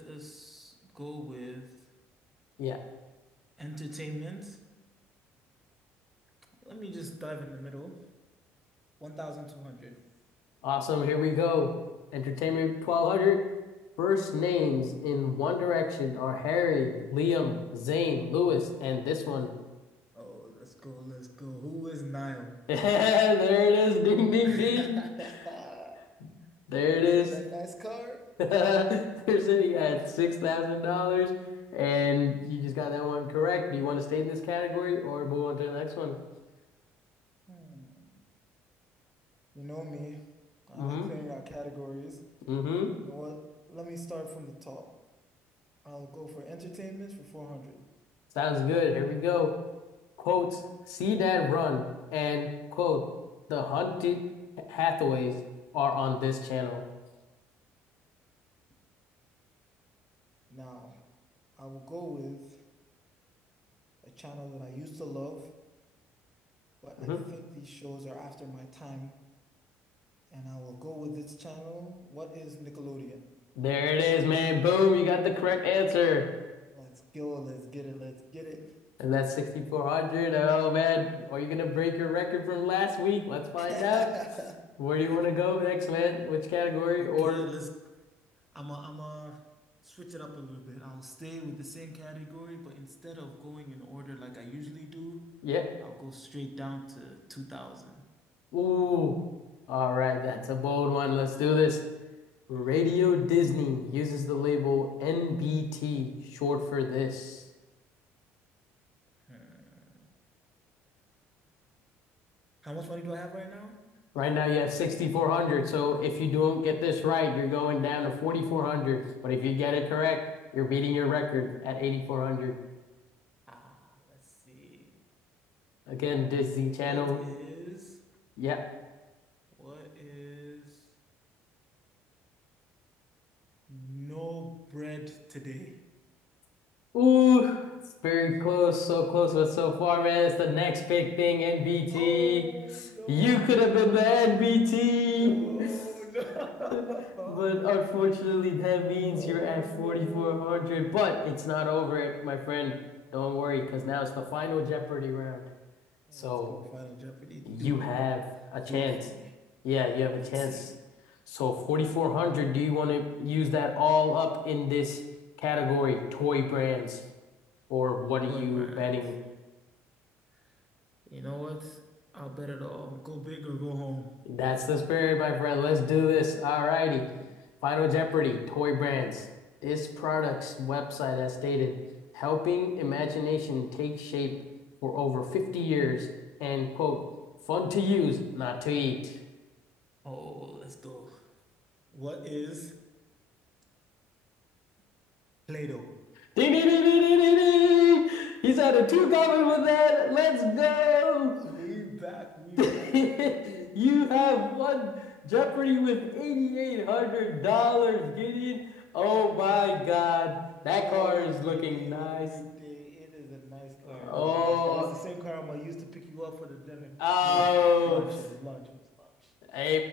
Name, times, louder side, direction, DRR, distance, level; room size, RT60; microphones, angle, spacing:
voice 1, 0.0-1.7 3.6-4.6 6.6-8.1 9.0-10.0 20.1-22.6 24.4-26.0 26.9-28.3 37.5-38.2 39.5-40.2 40.7-42.3 43.0-44.9 45.8-47.8 60.5-61.0 61.6-62.6 64.0-65.5 66.8-69.2 70.3-73.3 76.7-78.7 83.6-84.6 85.0-85.3 87.0-87.7 88.5-89.4 89.8-95.2 95.8-98.0 102.5-102.8 109.3-110.0 112.6-113.8 123.5-124.2 124.5-124.9 126.6-128.0 129.6-130.9 133.7-135.8 141.9-144.0 145.0-147.7 149.1-150.5 153.7-154.0 156.1-157.9 158.7-159.3 160.2-160.7 168.3-169.0 171.1-171.8 172.1-174.2 177.1-177.3 190.0-191.3 191.9-192.7 195.5-196.0 199.1-199.7 201.4-203.2 210.8-217.5 217.8-219.3, equal, 5° right, 4 dB, 0.5 m, -41 dB
voice 2, 10.6-11.7 12.1-13.4 14.0-19.5 22.7-25.0 26.2-26.3 26.7-27.3 28.4-31.3 31.7-36.2 40.7-41.1 42.5-42.9 48.4-49.5 50.2-50.6 50.9-52.5 52.8-53.0 53.5-54.2 54.7-55.4 55.7-56.8 67.0-67.2 73.6-76.2 79.0-84.1 84.8-87.4 95.4-95.6 98.5-99.1 99.7-101.8 102.5-107.4 114.1-120.2 120.5-122.6 125.9-127.2 128.4-128.6 136.9-137.7 138.0-142.4 143.1-145.7 146.7-146.8 147.3-152.7 153.1-155.4 156.1-156.5 157.5-158.2 158.5-159.0 159.6-160.7 161.3-165.0 165.4-167.0 167.7-169.1 174.3-177.0 177.6-179.3 179.6-181.7 182.1-184.3 184.8-186.1 186.4-187.0 187.5-189.2 196.4-201.6 202.6-208.6 208.9-210.4 210.6-212.3 213.9-214.9 217.0-218.0 219.5-219.8, left 6 dB, 80° left, 6 dB, 0.4 m, -27 dB
6.0 x 2.4 x 2.6 m, 1.2 s
supercardioid pair, 90°, 6 cm